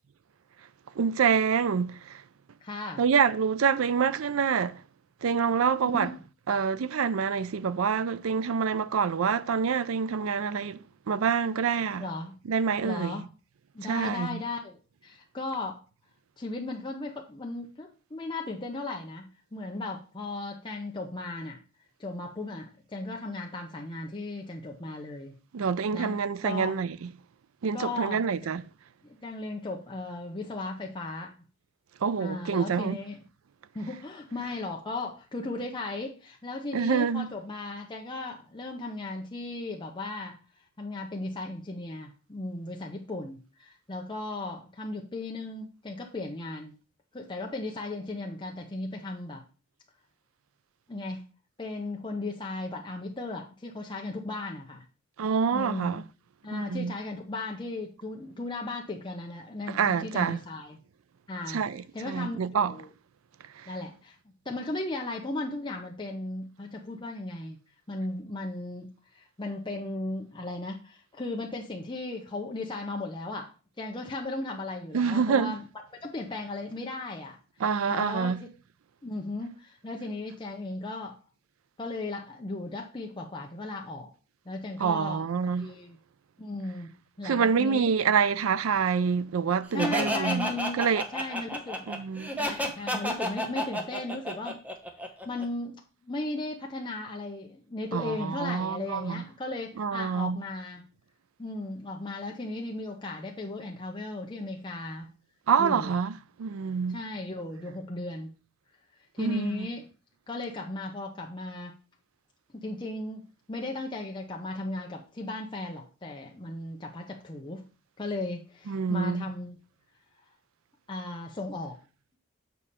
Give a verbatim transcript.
คุณแจงค่เราะอยากรู้จักตัวเองมากขึ้นน่ะเจงลองเล่าประวัติเอ่อที่ผ่านมาหน่อยสิแบบว่าตัวเองทำอะไรมาก่อนหรือว่าตอนเนี้ยตัวเองทำงานอะไรมาบ้างก็ได้อ่ะเหรอได้ไหมเอ่เหรอยใช่ได้ได้ได้ก็ชีวิตมันก็ไม่ค่อยมันก็ไม่น่าตื่นเต้นเท่าไหร่นะเหมือนแบบพอแจงจบมาน่ะจบมาปุ๊บอ่ะแจงก็ทำงานตามสายงานที่แจงจบมาเลยเดี๋ยวตัวเองแล้วทำงานสายก็งานไหนเรียนจบก็ทางด้านไหนจ๊ะแจงเรียนจบเอ่อวิศวะไฟฟ้าโอ้โหอ่าเก่งจัง แล้วทีนี้ ไม่หรอกก็ทูๆไทยๆแล้วทีนี้พอจบมาแจงก็เริ่มทำงานที่แบบว่าทำงานเป็นดีไซน์เอนจิเนียร์บริษัทญี่ปุ่นแล้วก็ทำอยู่ปีนึงแจงก็เปลี่ยนงานคือแต่ก็เป็นดีไซน์เอนจิเนียร์เหมือนกันแต่ทีนี้ไปทำแบบไงเป็นคนดีไซน์บัตรอาร์มิเตอร์ที่เขาใช้กันทุกบ้านอะค่ะอ๋ออืมเหรอคะอือ่ามที่ใช้กันทุกบ้านที่ทุกทุกหน้าบ้านติดกันนะนะนั่นอ่าคือที่แจจ้ะงดีไซน์อ่าใช่แจงก็ใช่ทำอยู่นึกออกนั่นแหละแต่มันก็ไม่มีอะไรเพราะมันทุกอย่างมันเป็นเขาจะพูดว่ายังไงมันมันมันเป็นอะไรนะคือมันเป็นสิ่งที่เขาดีไซน์มาหมดแล้วอ่ะแจงก็แทบไม่ต้องทำอะไรอยู่แล้วเพราะว่ามันมันก็เปลี่ยนแปลงอะไรไม่ได้อ่ะอ่าอ่าแล้วที่อือฮึแล้วทีนี้แจงเองก็ก็เลยละอยู่ได้ปีกว่าๆที่ก็ลาออกแล้วแจงอ๋อก็พอดีอืมแหคือละทีนี้ มันไม่มีอะไรท้าทายหรือว่าตื่นใช่เต้นใช่มันก็เลยใช่มันรู้สึกอืมใช่มันรู้สึกไม่ไม่ตื่นเต้นรู้สึกว่ามันไม่ได้พัฒนาอะไรในอ๋ตัวเองเท่าไหร่ออะไรอย่างเงี้ยก็เลยอ๋ออ่ะออกมาอืมออกมาแล้วทีนี้มีโอกาสได้ไป work and travel ที่อเมริกาอ๋ออยู่เหรอคะอืมใช่อยู่อยู่หกเดือนอืทีมนี้ก็เลยกลับมาพอกลับมา จริงๆไม่ได้ตั้งใจจะกลับมาทำงานกับที่บ้านแฟนหรอกแต่มันจับพลัดจับผลูก็เลยอืมมาทำอ่าส่งออก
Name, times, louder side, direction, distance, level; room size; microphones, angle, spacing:
voice 1, 1.0-2.2 3.0-4.8 5.2-6.1 6.5-12.1 12.5-13.3 13.8-14.4 25.5-27.1 27.6-28.7 32.0-33.0 36.7-37.3 55.2-56.0 56.5-56.9 59.7-60.4 61.5-62.7 63.6-63.7 74.9-75.6 77.6-78.4 84.8-85.7 87.2-90.5 90.8-91.0 91.9-92.3 97.9-99.2 99.8-100.4 105.5-107.0 109.2-109.7 118.7-119.2, right 6 dB, 85° right, 0.4 m, -27 dB
voice 2, 2.6-3.0 5.9-6.1 12.0-12.3 12.8-13.2 13.7-15.8 16.4-21.6 22.0-25.3 25.9-26.2 26.4-26.7 27.7-28.3 28.5-28.6 29.0-31.3 32.2-33.2 33.7-40.4 40.8-46.7 47.1-49.4 50.9-51.2 51.6-54.8 55.5-56.0 56.4-60.8 61.3-61.6 61.9-62.9 63.7-64.2 64.4-67.6 67.9-75.6 76.0-77.4 77.9-78.5 79.0-81.2 81.8-84.1 84.4-85.3 85.6-86.0 86.4-86.9 87.2-87.9 89.7-90.8 91.1-91.9 92.3-94.6 95.2-100.8 101.4-105.1 105.6-105.9 106.9-108.3 109.1-109.8 110.3-111.7 112.5-113.2 113.5-117.6 118.0-119.6 120.9-121.8, left 2 dB, 25° left, 0.8 m, -36 dB
Laughter, 89.8-95.4, equal, 10° right, 0.9 m, -31 dB
7.0 x 4.9 x 4.2 m
head